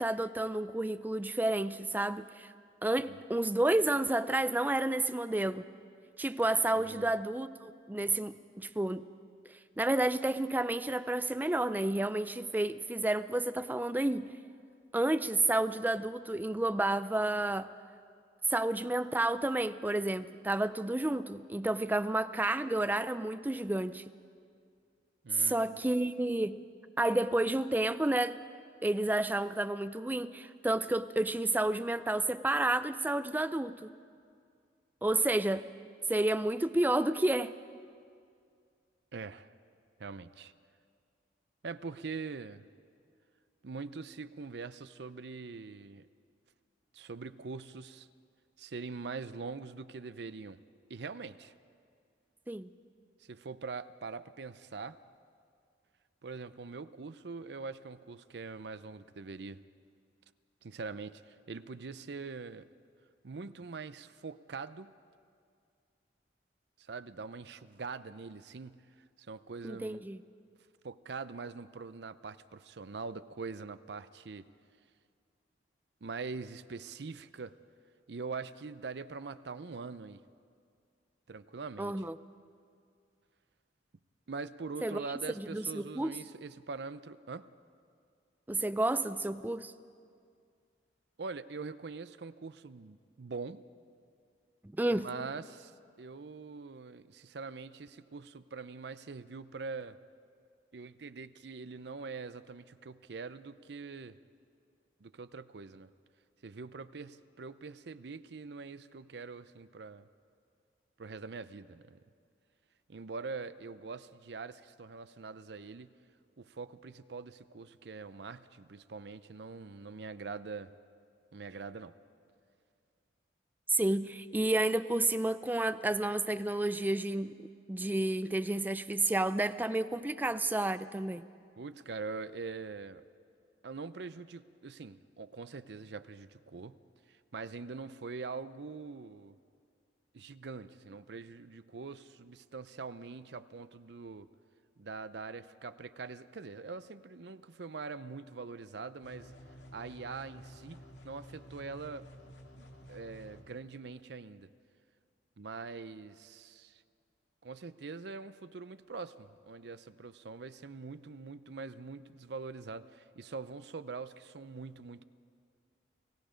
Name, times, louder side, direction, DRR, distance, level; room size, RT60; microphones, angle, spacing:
voice 1, 0.0-2.5 2.8-5.6 6.2-9.1 9.8-14.3 14.9-17.7 18.5-24.0 25.3-26.6 27.0-28.4 28.8-33.9 35.0-35.7 36.1-37.6 52.5-52.7 69.6-70.2 81.8-82.2 84.8-85.0 85.4-86.2 88.5-89.7 94.7-95.1 123.7-131.2, right 2 dB, 10° right, 12 dB, 0.4 m, -30 dB
voice 2, 6.7-7.1 25.2-25.8 39.1-39.5 40.0-40.5 41.6-42.6 43.6-46.1 46.9-48.1 48.6-50.6 50.9-51.5 53.2-55.0 56.2-59.6 60.6-62.7 63.2-64.9 66.8-68.8 69.2-70.0 70.8-74.5 76.0-77.5 78.1-80.2 81.3-82.0 84.3-87.5 91.2-93.6 94.9-95.7 96.0-100.0 100.7-104.2 105.0-105.9 106.4-110.1 111.0-112.0 112.9-115.9 116.4-120.7 121.3-121.9 131.6-133.0 133.6-136.8 137.1-139.4 140.1-144.3 144.8-149.3 149.7-152.1 152.6-154.5 155.4-156.8 157.4-165.0, right 4 dB, 70° right, 14 dB, 0.6 m, -43 dB
sound 1, 149.0-153.4, equal, 90° left, 2.2 m, -52 dB
29.5 x 17.0 x 5.1 m, 2.3 s
head